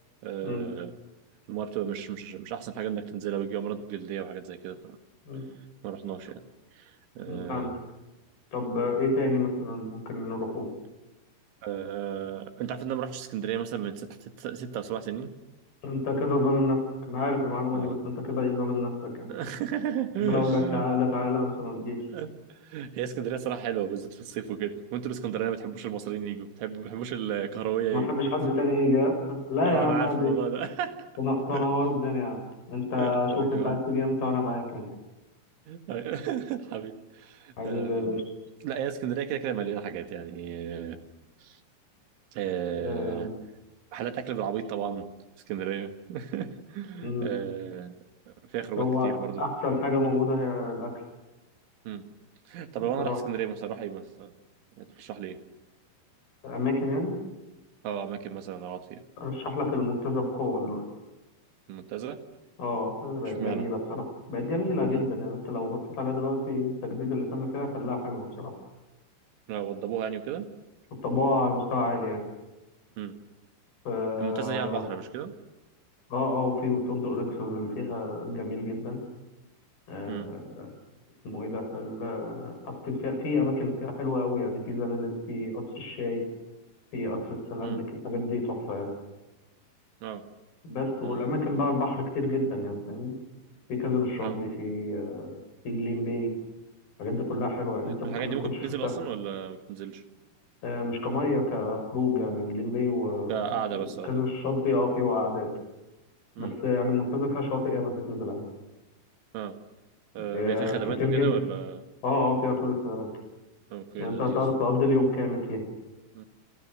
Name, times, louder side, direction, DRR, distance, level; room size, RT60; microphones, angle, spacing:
voice 1, 0.2-0.9 1.5-5.0 5.8-6.4 6.7-7.8 11.6-15.3 17.7-18.0 19.3-20.8 22.1-28.2 29.7-31.1 31.5-31.7 33.0-33.8 35.7-38.3 38.6-41.0 41.4-41.6 42.3-43.3 43.9-45.1 45.5-47.9 48.5-49.4 51.9-52.1 52.5-54.3 54.8-55.4 57.8-59.0 61.7-62.2 63.3-63.7 64.9-65.0 69.5-70.5 73.0-73.2 74.2-75.4 80.1-80.3 87.6-87.8 90.0-90.2 91.0-91.7 94.2-94.4 97.8-100.0 103.3-104.1 106.4-106.6 109.3-109.6 110.2-111.8 113.7-114.4 116.1-116.3, right 9 dB, 75° right, 7 dB, 4.1 m, -34 dB
voice 2, 7.2-7.7 8.5-10.7 15.8-16.8 17.1-19.3 20.2-22.0 27.9-30.3 31.2-32.4 32.7-34.8 37.6-38.2 42.8-43.3 47.0-47.3 48.8-49.1 49.4-50.9 53.0-53.2 56.4-57.1 59.2-60.8 62.6-64.0 64.3-68.5 71.0-72.2 73.9-74.8 76.1-79.0 79.9-80.7 81.2-86.2 86.9-88.9 90.6-93.1 93.7-95.3 95.6-96.3 97.0-98.3 98.8-98.9 100.6-103.3 103.8-105.5 106.4-108.4 110.3-111.4 112.0-113.1 114.0-115.6, left 2 dB, 50° left, 5 dB, 8.3 m, -28 dB
29.5 x 28.5 x 6.6 m, 1.0 s
omnidirectional pair, 5.6 m